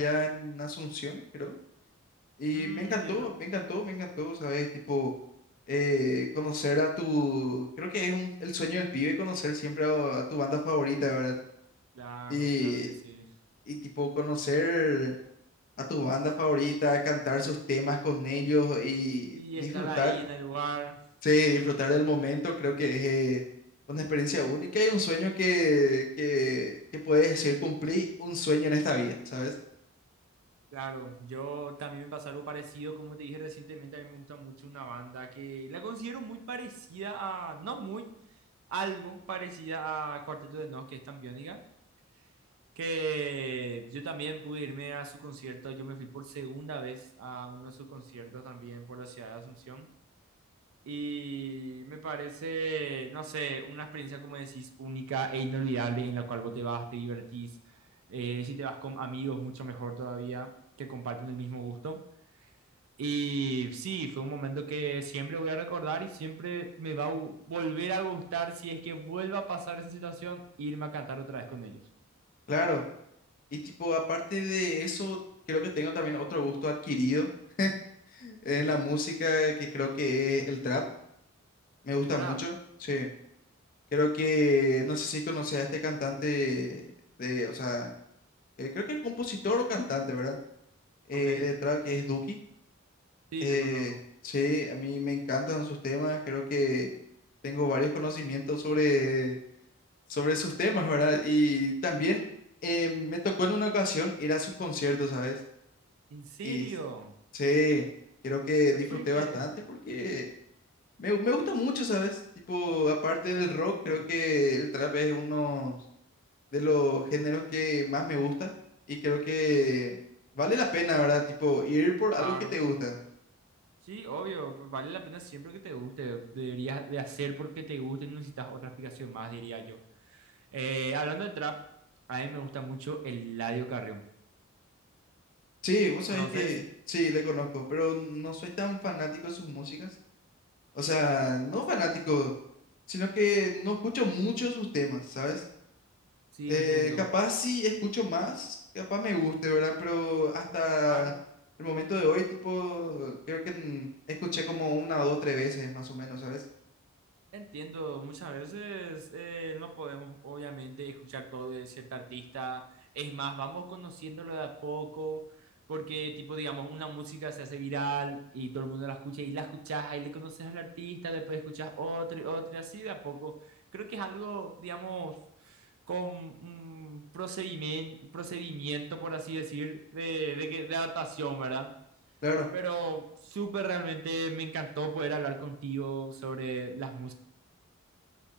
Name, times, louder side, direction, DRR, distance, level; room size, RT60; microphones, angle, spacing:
voice 1, 0.0-1.6 2.4-5.1 5.7-11.3 12.3-12.9 13.7-15.2 15.9-20.2 21.2-23.4 23.9-26.8 27.0-29.5 72.5-72.8 73.5-75.2 75.5-77.3 77.6-77.7 78.1-80.8 81.8-82.5 82.8-83.1 83.9-86.9 87.2-87.9 88.6-90.4 91.1-92.4 93.4-93.9 94.2-96.9 97.4-99.4 100.1-102.2 102.6-105.4 106.4-106.7 107.3-107.9 108.2-110.3 111.0-115.8 116.5-118.5 118.9-120.0 120.4-122.9 135.6-136.6 136.9-139.9 140.7-142.3 142.9-145.4 146.5-151.1 151.6-156.4 182.2-182.5, left 2 dB, 40° left, 2 dB, 0.4 m, -29 dB
voice 2, 2.5-3.3 11.9-13.3 19.3-21.0 30.7-38.1 38.7-41.6 42.8-49.9 50.8-57.5 58.1-60.5 60.8-62.0 63.0-71.8 78.5-78.7 82.0-82.4 91.1-91.5 93.3-94.0 106.1-107.1 108.7-109.4 113.8-114.0 119.5-119.7 122.2-122.5 123.8-129.8 130.1-131.6 132.1-134.0 136.1-136.6 146.4-147.1 150.8-151.1 157.3-162.6 162.9-165.2 165.7-175.2 175.4-181.7 182.5-187.1, right 4 dB, 85° right, 8 dB, 0.3 m, -36 dB
3.6 x 2.6 x 2.4 m, 0.74 s
head